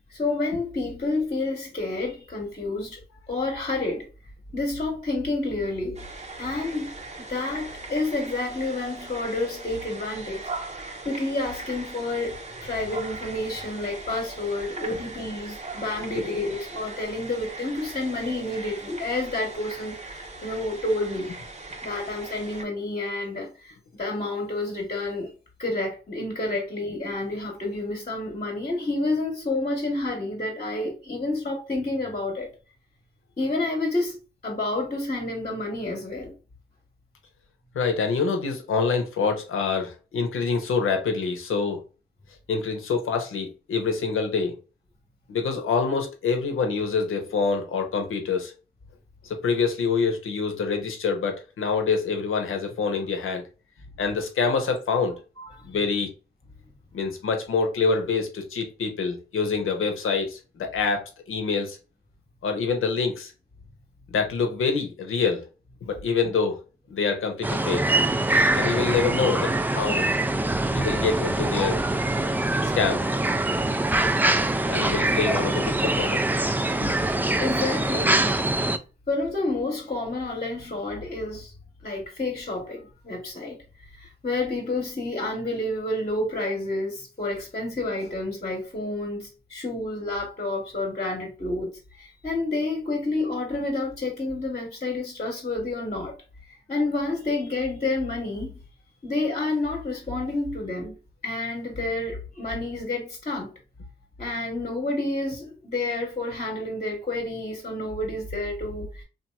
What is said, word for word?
So, when people feel scared, confused, or hurried, they stop thinking clearly. And that is exactly when frauders take advantage, quickly asking for private information like password, O T Ps, bank details, or telling the victim to send money immediately, as that person, you know, told me that I'm sending money and the amount was returned correct incorrectly and you have to give me some money, and he was in so much in hurry that I even stopped thinking about it. Even I was just about to send him the money as well. Right, and you know these online frauds are increasing so rapidly, so increasing so fastly every single day because almost everyone uses their phone or computers. So previously we used to use the register, but nowadays everyone has a phone in their hand, and the scammers have found very means much more clever ways to cheat people using the websites, the apps, the emails, or even the links that look very real, but even though they are completely fake, and you will never know that how you will get into their scam and you will claim all the money from them. Exactly. One of the most common online fraud is like fake shopping website where people see unbelievable low prices for expensive items like phones, shoes, laptops, or branded clothes, and they quickly order without checking if the website is trustworthy or not. And once they get their money, they are not responding to them, and their monies get stuck, and nobody is there for handling their queries, or nobody is there to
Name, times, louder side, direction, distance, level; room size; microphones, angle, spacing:
voice 1, 0.1-3.0 3.3-4.1 4.5-6.0 6.4-7.0 7.3-10.4 11.0-21.3 21.8-25.3 25.6-32.5 33.4-34.2 34.4-36.3 55.4-55.8 76.8-77.1 77.4-78.4 79.1-81.5 81.8-83.6 84.0-91.7 92.0-96.2 96.7-98.5 99.0-101.0 101.2-103.5 104.2-109.0, left 2 dB, 35° left, 1.0 m, -29 dB
sound 1, 5.9-22.6, right 3 dB, 30° right, 0.8 m, -39 dB
voice 2, 16.1-16.5 37.7-41.8 42.5-44.6 45.3-48.5 49.2-53.4 54.0-55.2 55.6-56.1 56.9-61.8 62.4-63.3 64.1-65.5 65.8-66.6 66.9-67.8 68.5-70.1 70.7-71.8 72.6-73.1 74.7-76.3, left 5 dB, 75° left, 0.8 m, -26 dB
sound 2, 67.4-78.8, right 2 dB, 10° right, 0.3 m, -24 dB
2.9 x 2.5 x 2.3 m
supercardioid pair, 45°, 21 cm